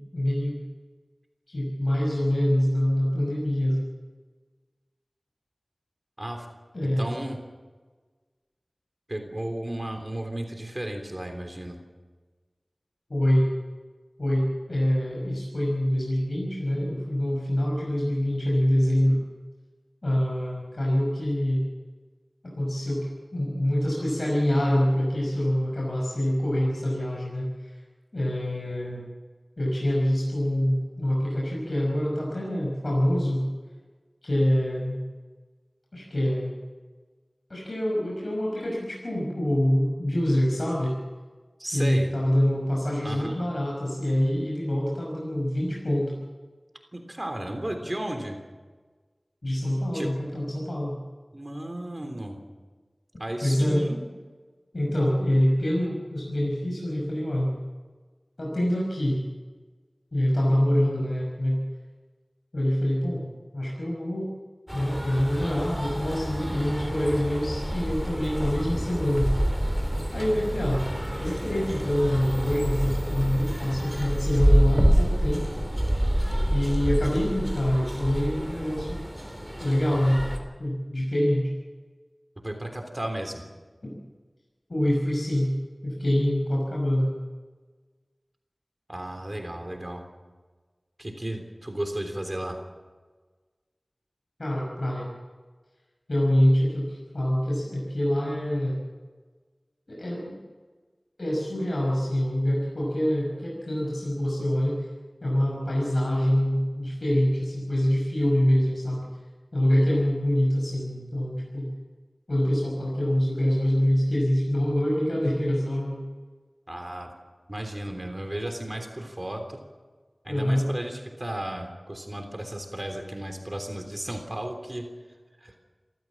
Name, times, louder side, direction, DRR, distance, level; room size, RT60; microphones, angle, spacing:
voice 1, 0.1-0.6 1.5-3.8 6.7-7.1 13.1-13.5 14.2-19.2 20.0-21.6 22.4-27.7 28.1-29.0 29.6-33.4 34.2-35.0 35.9-36.6 37.5-40.9 41.7-46.1 49.4-51.0 53.4-53.9 54.7-57.5 58.4-59.2 60.1-61.6 62.5-63.3 63.5-64.3 64.7-69.3 70.1-70.8 71.2-75.5 76.5-79.0 79.6-80.3 80.6-81.5 83.8-83.9 84.7-85.5 85.8-87.1 94.4-95.1 96.1-98.8 99.9-100.4 101.2-104.9 105.2-109.1 109.5-111.7 112.3-116.0 120.3-120.7, equal, 65° left, -3 dB, 5.8 m, -25 dB
voice 2, 6.8-7.4 9.1-11.8 41.6-42.1 43.0-43.5 46.9-48.4 49.9-50.1 51.3-52.4 53.2-54.0 82.4-83.4 88.9-90.0 91.0-92.6 116.7-117.1 117.5-119.6 120.2-124.9 125.4-125.5, right 1 dB, 35° right, 4 dB, 3.4 m, -34 dB
sound 1, 64.7-80.4, equal, 5° right, 4.0 m, -27 dB
26.5 x 14.5 x 7.4 m, 1.4 s
wide cardioid pair, 40°, 0 cm